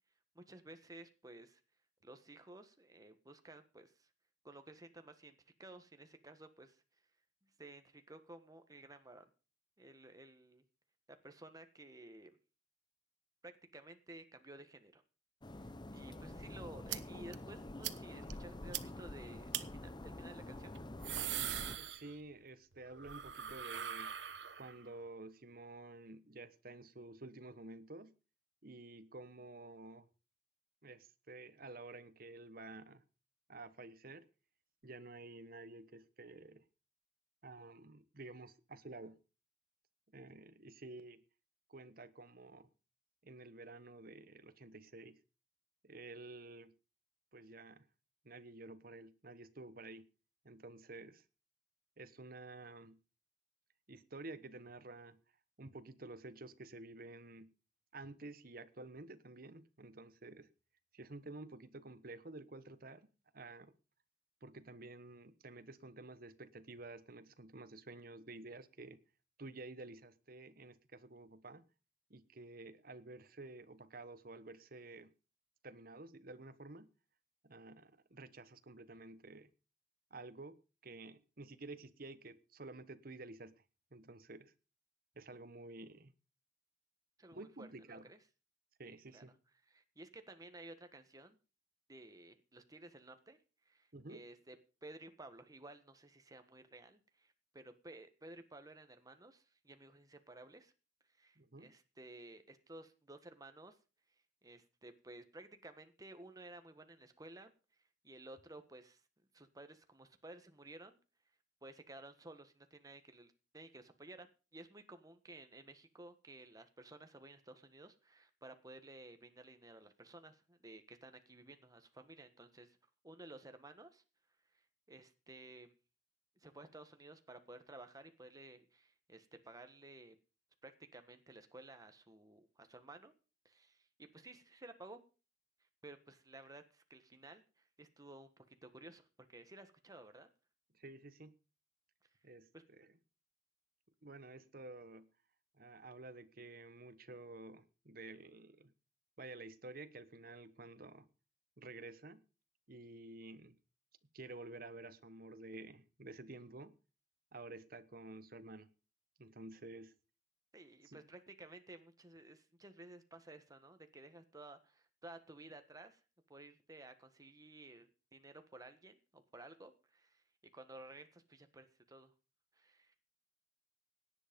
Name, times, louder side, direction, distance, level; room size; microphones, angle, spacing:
voice 1, 0.3-1.6 2.0-4.1 4.4-6.8 7.4-9.3 9.8-10.6 11.1-12.4 13.4-15.0 15.6-20.7 87.2-88.2 88.8-89.2 89.7-91.4 91.9-93.4 93.6-94.6 94.8-100.7 101.2-103.8 104.4-107.5 108.0-109.0 109.3-111.0 111.6-114.3 114.5-122.8 123.0-124.0 124.5-125.7 126.4-130.1 130.6-133.1 133.4-133.9 134.1-135.0 135.8-140.3 142.5-142.6 160.5-166.0 166.3-170.2 170.5-172.1 172.5-173.0, right 2 dB, 20° right, 1.5 m, -55 dB
sound 1, 15.4-21.8, left 1 dB, 25° left, 0.9 m, -48 dB
sound 2, 16.9-17.0 17.3-17.4 17.8-18.0 18.3-18.4 18.7-18.8 19.5-19.6 20.8-22.4 22.7-24.9, right 11 dB, 80° right, 1.2 m, -41 dB
voice 2, 21.7-24.1 24.6-28.1 28.6-30.1 30.8-33.0 33.5-34.2 34.8-36.6 37.4-39.2 40.1-41.2 41.7-42.7 43.2-45.2 45.8-46.7 47.3-47.9 48.2-50.1 50.4-51.2 52.0-53.0 53.9-55.2 55.6-57.5 57.9-60.5 60.9-63.1 63.3-63.7 64.4-69.0 69.4-71.6 72.1-75.1 75.6-76.9 77.4-79.5 80.1-80.6 80.8-83.5 83.9-84.5 85.1-86.1 87.3-88.1 88.8-89.3 93.9-94.2 101.4-101.7 140.7-141.3 142.2-142.9 144.0-145.1 145.5-148.7 149.2-151.1 151.6-152.2 152.7-153.6 154.1-156.7 157.3-158.7 159.2-159.9 160.8-161.0, right 2 dB, 55° right, 1.3 m, -51 dB
17.5 x 10.5 x 5.3 m
head